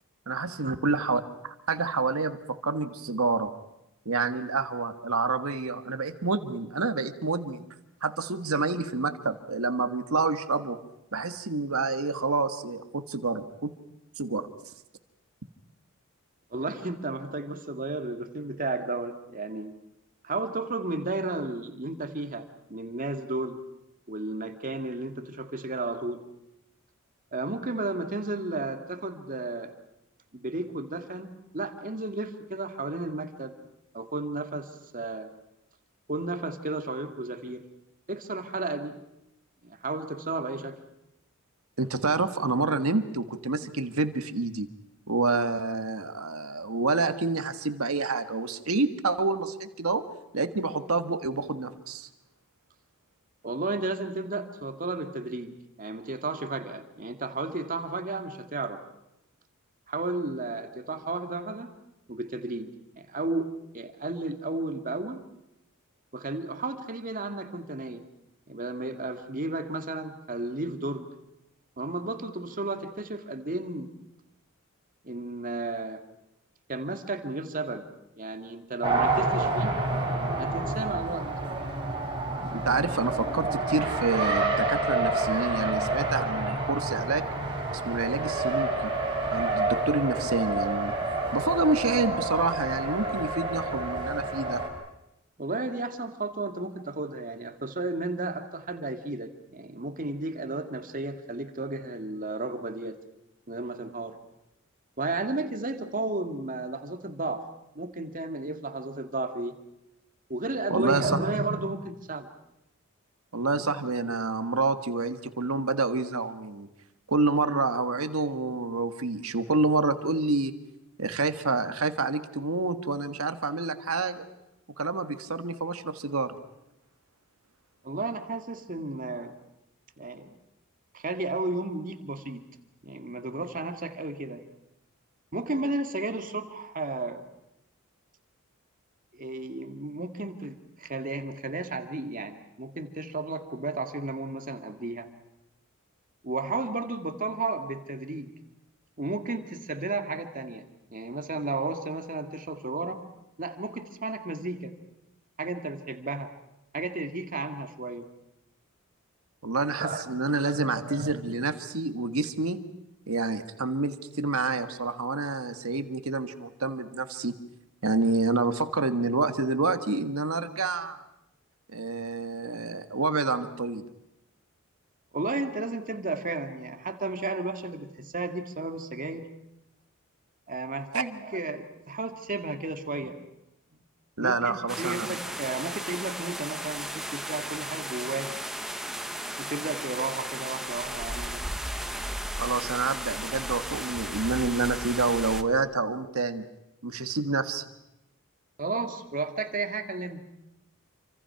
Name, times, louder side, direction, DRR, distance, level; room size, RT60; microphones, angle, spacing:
voice 1, 0.3-1.2 1.7-3.5 4.0-7.6 8.0-10.8 11.1-13.7 14.2-14.5 41.8-44.7 45.1-50.0 50.3-52.1 82.5-87.3 87.7-88.9 89.3-90.9 91.3-94.6 110.7-111.2 113.3-116.7 117.1-120.5 121.0-124.2 124.8-126.3 159.4-162.6 163.1-167.3 167.8-171.0 171.7-173.9 180.9-181.0 184.2-185.2 192.4-196.4 196.8-197.6, right 3 dB, 90° right, 10 dB, 1.7 m, -28 dB
voice 2, 16.5-19.7 20.2-23.6 24.1-26.2 27.3-29.7 30.3-31.3 31.5-33.5 33.9-35.3 36.1-37.6 38.1-39.0 39.6-40.8 53.4-55.5 55.8-58.8 59.9-61.7 62.1-62.7 63.0-63.5 63.7-65.2 66.1-68.0 68.5-71.1 71.8-73.9 75.0-76.0 76.7-77.8 78.2-79.7 80.4-81.3 95.4-103.0 103.5-104.2 105.0-107.4 107.8-109.6 110.3-112.3 113.5-113.7 127.8-129.4 130.0-130.3 130.9-132.4 132.8-134.4 135.3-137.2 139.1-145.1 146.2-148.3 149.0-150.6 150.9-153.0 153.4-154.7 155.4-156.3 156.7-158.1 159.8-160.0 160.4-161.1 175.1-179.3 180.5-183.2 184.2-188.3 189.4-191.4 198.6-200.2, right 2 dB, 40° right, 7 dB, 2.2 m, -33 dB
Race car auto racing, 78.8-94.7, right 2 dB, 25° right, 5.6 m, -28 dB
sound 1, 184.7-195.4, right 1 dB, ahead, 1.3 m, -35 dB
28.0 x 25.5 x 5.9 m, 0.85 s
head